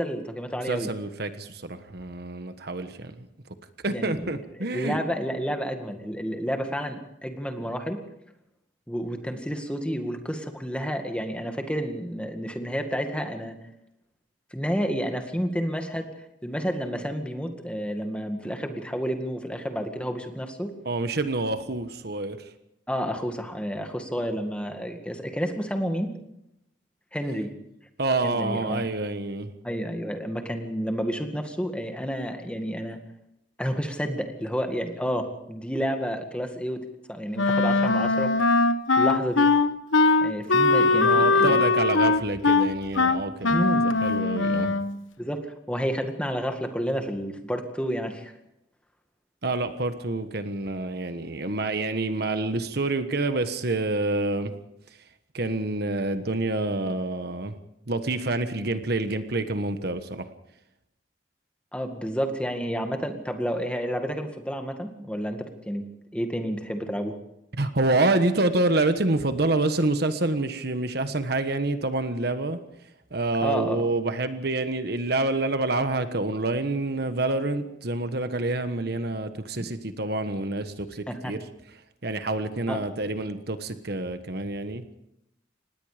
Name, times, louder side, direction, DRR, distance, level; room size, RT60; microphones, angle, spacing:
voice 1, 0.0-0.9 3.9-4.3 4.7-8.0 8.9-13.6 14.5-16.1 16.4-20.7 22.9-26.1 27.1-27.5 28.2-28.8 29.6-33.0 33.6-38.3 38.9-39.5 40.2-41.6 43.5-43.9 44.7-44.8 45.2-48.3 61.7-65.9 66.1-67.2 73.4-73.9 79.5-79.7 81.1-81.3 82.7-82.8, equal, 5° left, 5 dB, 2.0 m, -30 dB
voice 2, 0.7-3.3 3.8-5.0 20.8-22.4 28.0-29.5 41.0-43.6 44.0-44.7 49.4-54.5 55.3-57.6 57.9-60.3 67.6-72.6 73.1-81.4 82.0-84.9, right 2 dB, 55° right, 9 dB, 1.3 m, -27 dB
Wind instrument woodwind instrument, 37.4-44.9, left 3 dB, 90° left, 1.2 m, -21 dB
26.0 x 19.5 x 5.1 m, 0.82 s
head